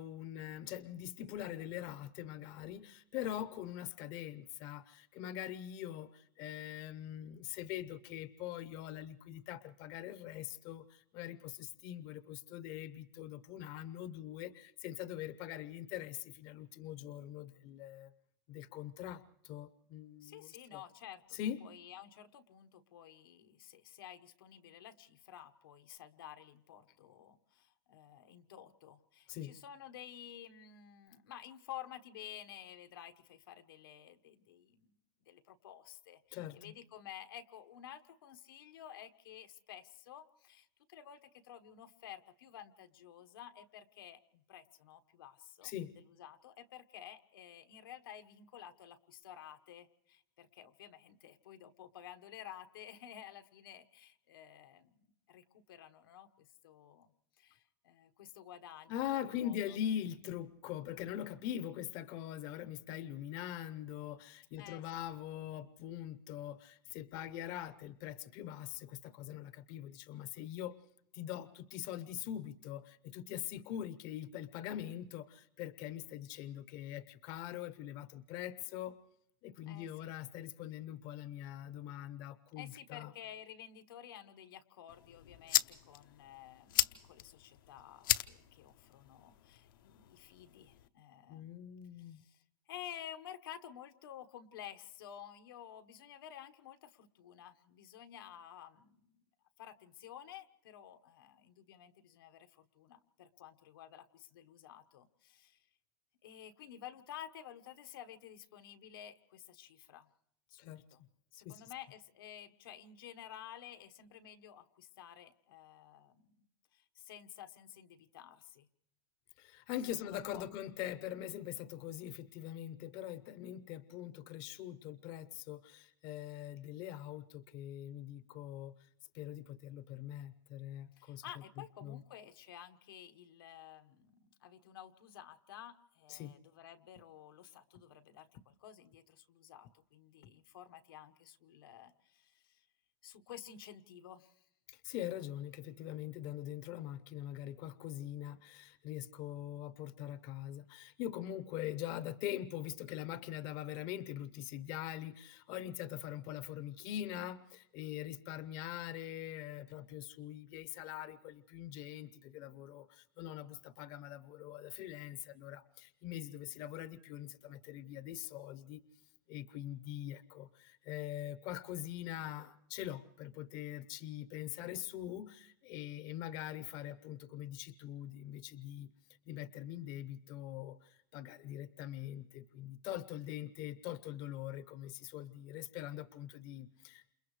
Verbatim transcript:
un cioè di stipulare delle rate magari, però con una scadenza, che magari io, ehm, se vedo che poi ho la liquidità per pagare il resto, magari posso estinguere questo debito dopo un anno o due senza dover pagare gli interessi fino all'ultimo giorno del del contratto, Sì, mhmm, sì, no, sto certo, tu sì? puoi a un certo punto puoi se se hai disponibile la cifra, puoi saldare l'importo, ehm, in toto. Ci Sì. sono dei mhmm, ma informati bene, vedrai ti fai fare delle de dei delle proposte e Certo. vedi com'è. Ecco, un altro consiglio è che spesso, tutte le volte che trovi un'offerta più vantaggiosa è perché un prezzo, no, più basso Sì. dell'usato, è perché, ehm, in realtà è vincolato all'acquisto a rate, perché ovviamente poi dopo pagando le rate alla fine, ehm, recuperano, no, questo ehm, questo guadagno in Ah, qualche quindi è modo. lì il trucco, perché non lo capivo questa cosa, ora mi stai illuminando. Io Eh sì. trovavo appunto, se paghi a rate il prezzo più basso e questa cosa non la capivo. Dicevo: "Ma se io ti do tutti i soldi subito e tu ti assicuri che il p il pagamento, perché mi stai dicendo che è più caro, è più elevato il prezzo?" E quindi Eh sì. ora stai rispondendo un po' alla mia domanda Eh sì, perché occulta. i rivenditori hanno degli accordi ovviamente con ehm, con le società che che offrono i i fidi, ehm Mh. È un mercato molto complesso. Io bisogna avere anche molta fortuna, bisogna, mhmm, fare attenzione, però, ehm, indubbiamente bisogna avere fortuna per quanto riguarda l'acquisto dell'usato. E quindi valutate valutate se avete disponibile questa cifra, Certo. subito. Sì, sì, Secondo me sì. è s ehm, cioè in generale è sempre meglio acquistare, ehm, senza senza indebitarsi. Anch'io sono Sono d'accordo d'accordo. con te, per me è sempre stato così effettivamente, però è talmente appunto cresciuto il prezzo, ehm, delle auto che mi dico: "Spero di poterlo permettere", ecco, Ah, e poi soprattutto comunque c'è anche il mhmm, avete un'auto usata, ehm, Sì. dovrebbero lo Stato dovrebbe darti qualcosa indietro sull'usato, quindi informati anche sul su questo incentivo. Sì, hai ragione che effettivamente dando dentro la macchina magari qualcosina riesco a portare a casa. Io comunque già da tempo, visto che la macchina dava veramente brutti segnali, ho iniziato a fare un po' la formichina e risparmiare, ehm, proprio sui miei salari, quelli più ingenti, perché lavoro non ho una busta paga, ma lavoro da freelance, allora i mesi dove si lavora di più ho iniziato a mettere via dei soldi e quindi ecco, ehm, qualcosina ce l'ho per poterci pensare su e e magari fare appunto come dici tu, di invece di di mettermi in debito, pagare direttamente. Quindi tolto il dente, tolto il dolore, come si suol dire, sperando appunto di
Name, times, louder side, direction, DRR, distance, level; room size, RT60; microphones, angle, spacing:
voice 1, 0.0-18.1 18.5-20.8 21.3-21.6 29.3-29.5 36.3-36.7 45.6-46.0 58.9-70.8 71.1-79.0 79.4-83.1 91.3-92.2 110.6-110.8 111.4-111.6 119.4-128.9 129.1-131.2 131.8-132.0 136.1-136.3 144.7-168.8 169.3-178.9 179.3-187.1, left 12 dB, 35° left, 14 dB, 0.7 m, -43 dB
voice 2, 20.2-34.9 35.3-45.7 46.2-54.9 55.3-57.1 57.4-59.0 59.4-59.8 64.6-64.8 79.6-80.1 82.6-91.5 92.0-99.2 99.6-105.6 106.2-110.1 110.5-111.0 111.3-116.3 116.7-118.7 119.9-120.4 131.0-142.6 143.0-144.3, left 10 dB, 90° left, 7 dB, 1.3 m, -52 dB
sound 1, 84.9-90.9, left 14 dB, 70° left, 0.8 m, -38 dB
29.5 x 28.0 x 3.2 m, 0.75 s
supercardioid pair, 170°, 12 cm